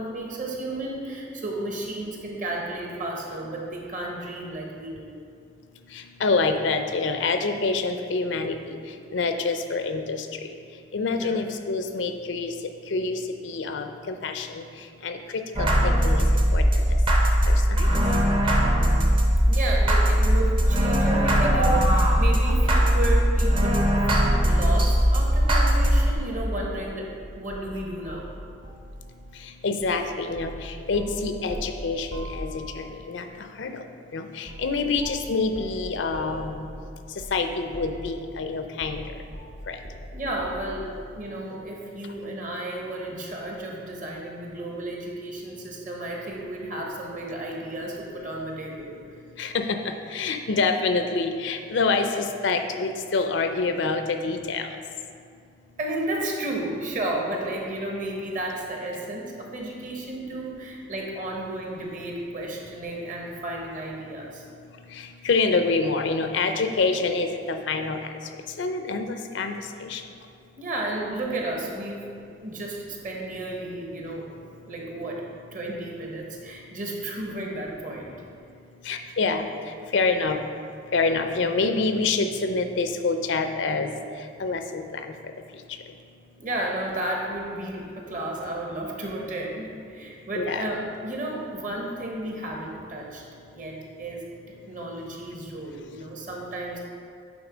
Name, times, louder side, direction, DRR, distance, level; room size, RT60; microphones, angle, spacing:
voice 1, 0.0-5.1 11.1-11.4 17.9-18.4 19.5-28.3 40.1-49.0 55.8-64.5 70.6-72.1 72.4-74.3 74.7-75.3 75.5-78.2 86.3-93.2 93.5-94.2 94.7-96.8, right 1 dB, 40° right, -1 dB, 1.0 m, -33 dB
voice 2, 5.9-8.8 9.1-10.3 10.9-12.5 12.9-14.6 15.0-16.2 16.5-16.6 17.5-17.9 29.6-33.3 33.6-33.8 34.1-36.7 37.3-39.0 39.7-39.8 49.4-54.7 64.9-68.1 68.6-69.5 69.8-70.0 78.9-79.5 79.9-80.4 80.9-83.9 84.4-85.1 90.3-90.7, left 4 dB, 70° left, 6 dB, 0.5 m, -26 dB
sound 1, 15.6-26.1, equal, 25° right, 0.6 m, -20 dB
sound 2, 22.7-25.3 25.7-27.1 27.5-27.7 28.1-29.0 29.8-30.0 30.4-32.9 34.4-34.7 35.0-37.5 37.7-38.4 38.8-40.8, equal, 70° right, 1.4 m, -39 dB
8.8 x 3.7 x 4.9 m, 2.3 s
head